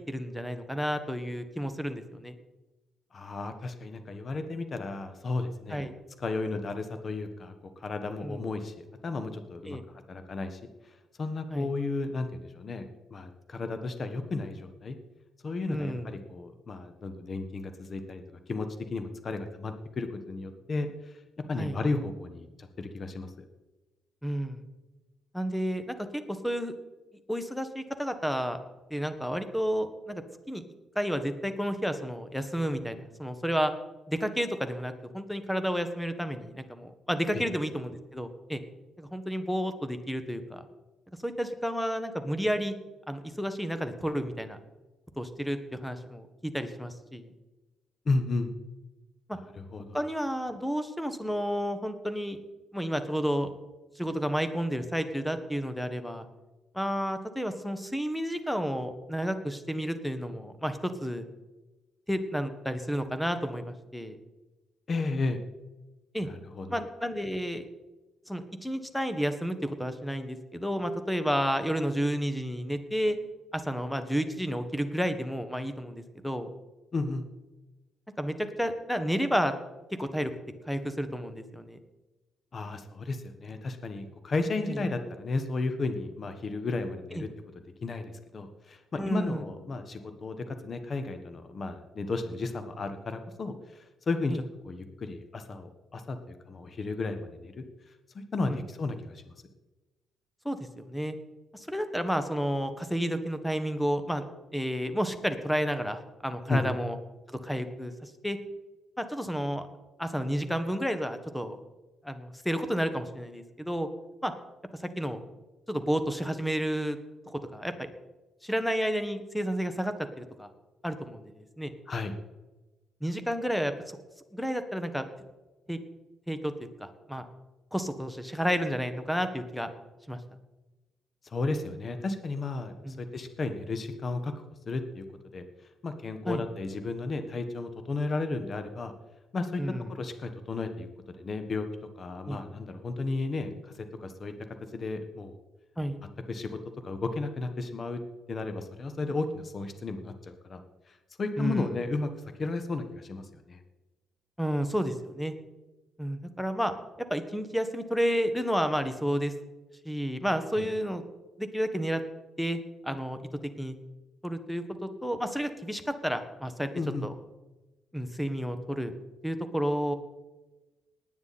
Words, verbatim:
てるんじゃないのかなという気もするんですよね。ああ、確かになんか言われてみたら、そうですね。はい。二日酔いのだるさというか、こう体もうん。重いし、頭もちょっとうまくええ。働かないし、そんなはい。こういう、なんて言うんでしょうね、まあ、体としては良くない状態、そういうのがやっぱうん。りこう、まあ、どんどん年金が続いたりとか、気持ち的にも疲れが溜まってくることによって、やっぱね、はい。悪い方向に行っちゃってる気がします。うん。なんで、なんか結構そういう、いお忙しい方々ってなんか割と、なんか月にいっかいは絶対この日はその休むみたいな、その、それは出かけるとかでもなく、ほんとに体を休めるために、なんかもう、ま、出かええ。けるでもいいと思うんですけど、ええ、なんかほんとにぼーっとできるというか、なんかそういった時間はなんか無理やり、あの、忙しい中で取るみたいなことをしてるっていう話も聞いたりしますし、うんうん。ま、なるほど。他にはどうしてもその、ほんとに、もう今ちょうど仕事が舞い込んでる最中だっていうのであれば、まあ、例えばその睡眠時間を長くしてみるというのも、ま、一つ手だったりするのかなと思いまして。ええええ。なええ、ま、るほど。なんで、そのいちにち単位で休むっていうことはしないんですけど、ま、例えば夜のじゅうにじに寝て、朝の、ま、じゅういちじに起きるぐらいでも、ま、いいと思うんですけど、うんうん。なんかめちゃくちゃ、な寝れば結構体力って回復すると思うんですよね。ああ、そうですよね。確かに、こう会社員時代だったらね、そういう風に、まあ、昼ぐらいまで寝ええ、るってことできないですけど、まあ、うーん、今の、まあ、仕事でかつね、海外との、まあ、ね、どうしても時差もあるからこそ、そういう風にええ、ちょっとこうゆっくり朝を朝というか、まあ、お昼ぐらいまで寝る、そういったのはでうん。きそうな気がします。そうですよね。ま、それだったら、まあ、その、稼ぎ時のタイミングを、まあ、ええ、もうしっかり捉えながら、あの、うん。体もちょっと回復させて、まあ、ちょっとその、朝のにじかんぶんぐらいはちょっと、あの、捨てることになるかもしれないですけど、まあ、やっぱさっきのちょっとぼーっとし始めるとことか、やっぱり知らない間に生産性が下がっちゃってるとかあると思うんでですね、はい。にじかんぐらいはやっぱそそぐらいだったらなんか、てて提供っていうか、まあ、コストとして支払えるんじゃないのかなっていう気がしました。そうですよね。確かにまあ、うん。そうやってしっかり寝る時間を確保するっていうことで、まあ、健はい。康だったり自分のね、体調も整えられるんであれば、まあ、そういったとこうん。ろをしっかり整えていくことでね、病気とか、ええ。まあ、なんだろう、本当にね、風邪とかそういった形でもはい。う全く仕事とか動けなくなってしまうってなれば、それはそれで大きな損失にもなっちゃうから、そういったものをね、うん。うまく避けられそうな気がしますよね。うん、そうですよね。うん、だからまあ、やっぱいちにち休み取れるのはまあ理想ですし、まあ、そういうのをできるだけ狙って、あの、意図的に取るということと、まあ、それが厳しかったら、まあ、そうやってうんうん。ちょっと、うん、睡眠を取るっていうところ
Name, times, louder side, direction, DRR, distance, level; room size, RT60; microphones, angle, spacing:
voice 1, 0.1-2.3 5.7-5.9 8.2-8.4 9.7-9.8 11.5-11.7 15.7-16.1 21.6-21.8 24.2-24.6 25.3-26.7 27.3-28.6 28.9-30.2 30.5-30.6 30.9-33.7 34.1-38.6 39.0-40.6 41.2-42.7 43.1-44.6 45.2-47.3 49.3-49.4 49.9-52.4 52.7-53.5 54.0-56.2 56.7-61.2 62.1-64.2 66.1-66.3 66.7-67.6 68.3-73.2 73.5-76.5 78.2-79.5 80.0-80.3 80.7-81.8 84.7-84.8 87.1-87.2 89.0-89.4 94.3-94.4 98.5-98.6 100.4-101.1 101.5-104.2 104.5-107.0 107.4-108.4 109.0-109.7 110.0-111.6 112.0-113.9 114.2-114.3 115.0-115.2 115.7-117.0 117.3-117.7 118.4-120.5 120.8-121.7 123.0-123.7 124.3-125.0 125.7-125.8 126.3-126.5 126.8-127.2 127.7-129.7 130.1-130.2 132.8-133.0 136.3-136.4 139.6-139.9 142.3-142.4 145.8-146.0 151.4-151.7 154.4-155.3 156.0-159.3 159.8-161.0 161.4-162.0 162.4-163.2 163.6-163.7 164.2-166.7 167.0-167.1 167.9-168.9 169.2-170.0, equal, 5° left, 9 dB, 1.5 m, -31 dB
voice 2, 3.1-5.8 6.2-9.8 10.1-15.0 15.4-21.2 21.5-23.3 37.3-37.4 48.0-48.5 49.5-50.0 64.9-65.4 66.2-66.7 76.9-77.2 82.5-87.3 87.8-97.6 98.1-99.3 106.5-106.7 121.9-122.1 131.2-134.3 134.6-135.0 135.3-135.5 135.8-138.9 139.3-139.6 139.9-141.7 141.9-144.3 144.7-145.4 146.3-148.0 148.3-150.6 150.9-152.1 152.4-153.6 160.6-160.7 166.7-167.1, left 3 dB, 40° left, 8 dB, 1.4 m, -34 dB
19.5 x 9.5 x 4.3 m, 1.1 s
cardioid pair, 90°, 0 cm